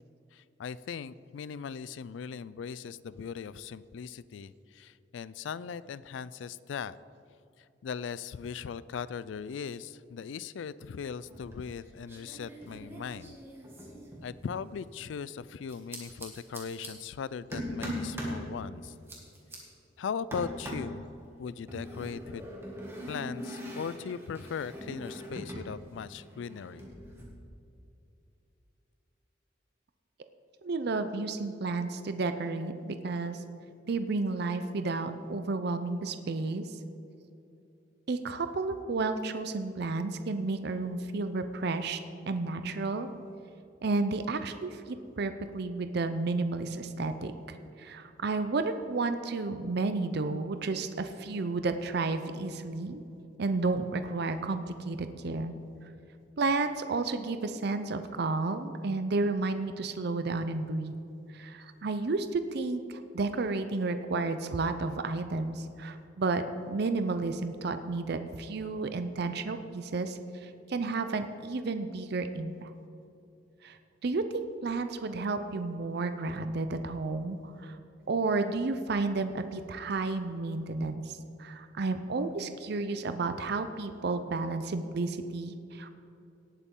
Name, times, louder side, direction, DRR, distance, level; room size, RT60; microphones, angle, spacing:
voice 1, 0.3-7.0 7.8-13.4 14.2-18.9 20.0-21.1 21.4-22.5 23.1-26.9, left 6 dB, 80° left, 17 dB, 0.4 m, -39 dB
sound 1, 11.3-11.8 12.1-14.7 15.7-16.9 17.5-18.4 18.8-19.6 20.3-20.9 21.7-25.7 25.9-27.2, equal, 15° right, 2.2 m, -41 dB
voice 2, 30.6-33.4 33.9-36.6 38.1-42.0 42.3-43.1 43.8-53.0 53.4-55.5 56.4-60.9 61.3-72.7 73.6-73.8 74.0-77.8 78.1-85.9, right 3 dB, 60° right, 9 dB, 0.6 m, -32 dB
18.0 x 8.2 x 3.8 m, 2.7 s
head